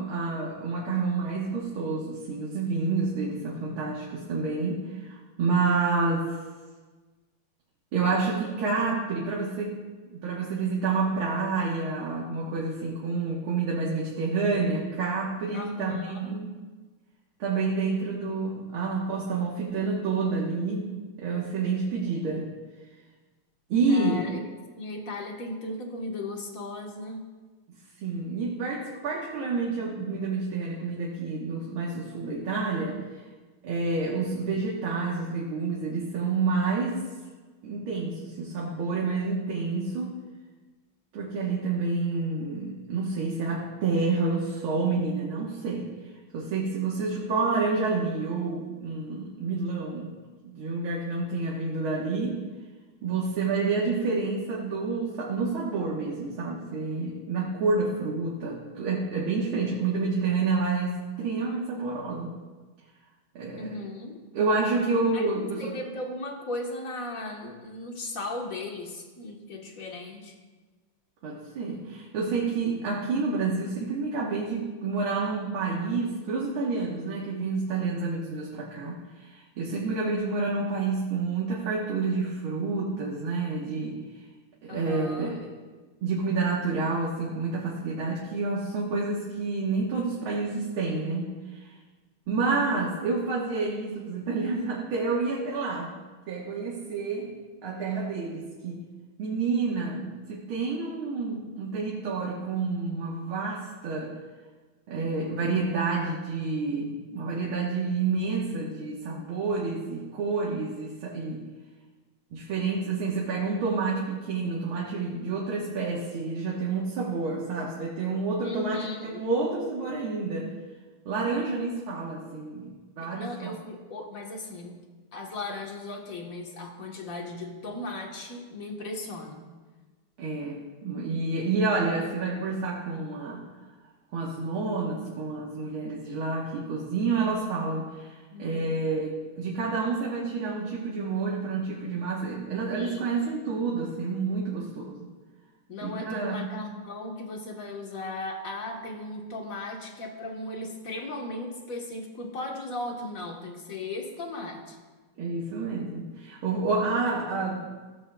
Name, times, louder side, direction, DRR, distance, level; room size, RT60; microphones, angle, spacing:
voice 1, 0.0-6.4 7.9-9.7 10.1-16.5 17.4-20.9 21.2-22.5 23.7-24.2 28.0-33.0 33.6-37.1 37.6-40.1 41.1-45.9 46.3-50.1 50.4-52.4 53.0-62.4 63.4-63.8 64.3-65.7 71.2-84.0 84.6-85.5 86.0-91.7 92.3-95.9 96.3-97.3 97.6-98.8 99.2-104.1 104.9-111.4 112.3-118.8 119.1-120.5 121.1-123.5 130.2-133.4 134.1-145.1 145.8-146.6 155.2-157.7, right 4 dB, 80° right, -4 dB, 2.3 m, -29 dB
voice 2, 15.5-16.4 23.9-24.4 24.7-27.3 63.5-64.2 65.1-70.4 84.7-85.4 118.4-119.2 123.0-124.8 125.1-129.5 138.3-138.8 142.7-143.3 145.7-154.8, left 2 dB, 45° left, 1 dB, 1.8 m, -37 dB
16.5 x 14.0 x 2.4 m, 1.3 s
omnidirectional pair, 2.3 m